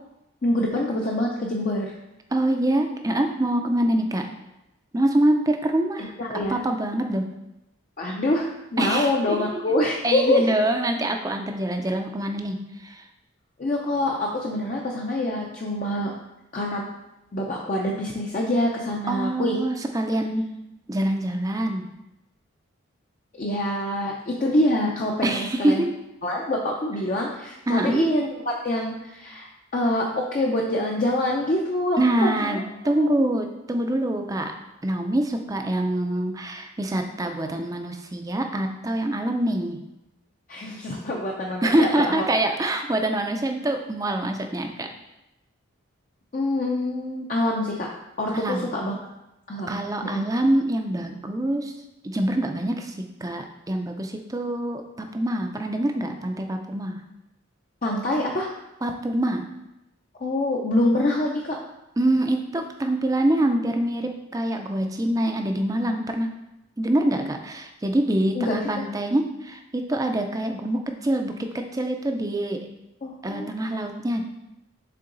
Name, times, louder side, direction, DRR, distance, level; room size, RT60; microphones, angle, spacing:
voice 1, 0.4-1.9 6.0-6.6 8.0-10.5 13.6-16.1 16.5-16.9 17.3-19.6 23.3-25.8 26.2-33.1 40.5-42.3 46.3-47.9 48.2-49.0 49.5-49.8 50.1-50.2 57.8-58.5 60.2-61.6 68.4-68.6 73.0-73.5, left 1 dB, 40° left, -1 dB, 0.5 m, -25 dB
voice 2, 2.3-4.2 4.9-7.3 8.8-9.6 10.0-12.6 12.8-13.0 19.1-20.5 20.9-21.9 25.2-25.9 27.7-28.1 32.0-34.5 34.8-39.8 41.6-44.9 48.3-48.7 49.7-51.7 52.0-52.9 53.2-57.0 58.8-59.4 62.0-66.3 66.8-72.6 73.2-74.2, right 1 dB, 15° right, 5 dB, 0.4 m, -25 dB
6.7 x 3.8 x 3.8 m, 0.92 s
head